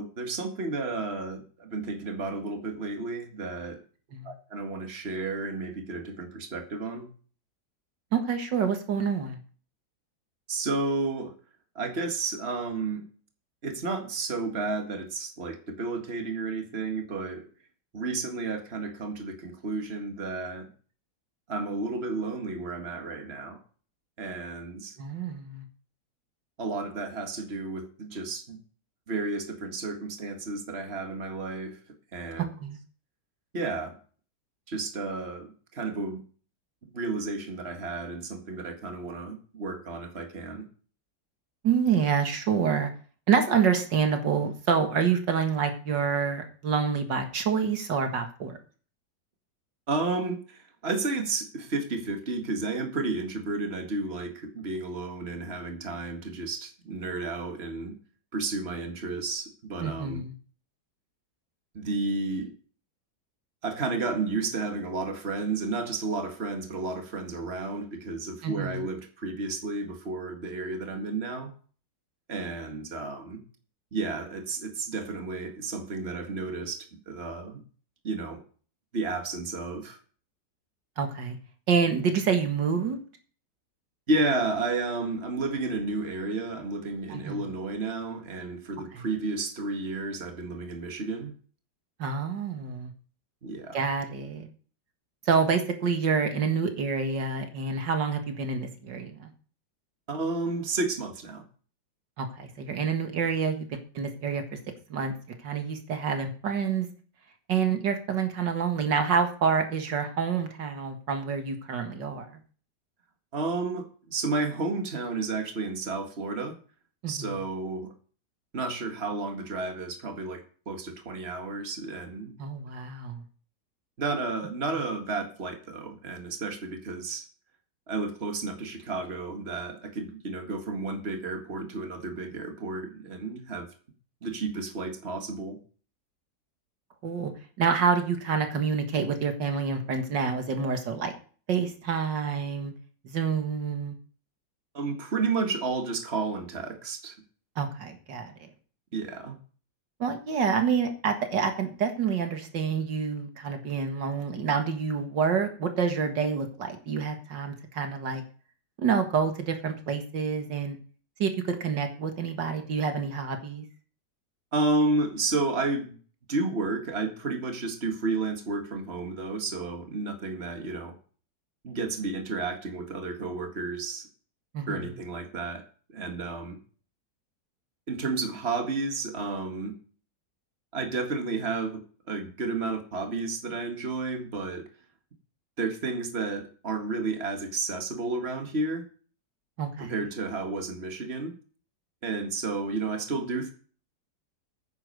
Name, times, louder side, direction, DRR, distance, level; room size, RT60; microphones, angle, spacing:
voice 1, 0.0-3.8 4.2-7.1 10.5-11.3 11.8-13.0 13.6-17.5 17.9-20.7 21.5-23.6 24.2-25.0 26.6-28.6 29.1-31.8 32.1-32.5 33.5-34.0 34.7-36.2 36.9-40.7 49.9-58.0 58.3-60.2 61.7-62.5 63.6-71.5 72.3-73.4 73.9-76.8 77.1-77.6 78.0-78.4 78.9-80.0 84.1-91.3 93.4-93.8 100.1-101.4 113.3-116.6 117.1-117.9 118.5-122.3 124.0-127.2 127.9-133.7 134.2-135.6 144.7-147.2 148.9-149.4 164.5-166.0 166.3-171.0 171.6-174.1 174.7-175.6 175.9-176.6 177.9-179.7 180.7-184.7 185.6-188.9 189.8-191.3 192.0-193.5, right 3 dB, 35° right, 5 dB, 2.1 m, -32 dB
voice 2, 8.1-9.4 25.0-25.7 32.6-32.8 41.6-42.9 43.3-48.6 59.8-60.3 68.4-68.8 81.0-81.4 81.7-83.0 87.1-87.5 88.9-89.0 92.0-92.9 93.7-94.5 95.2-99.3 102.2-103.7 103.9-104.6 104.9-105.1 105.4-106.9 107.5-112.4 117.0-117.4 122.4-123.2 124.7-124.9 137.0-137.3 137.6-141.1 141.5-142.7 143.0-144.0 147.6-148.5 150.0-158.2 158.8-160.8 161.2-163.7 174.5-175.0 189.6-189.9, right 6 dB, 80° right, 6 dB, 2.3 m, -27 dB
9.8 x 8.6 x 6.7 m, 0.40 s
omnidirectional pair, 1.9 m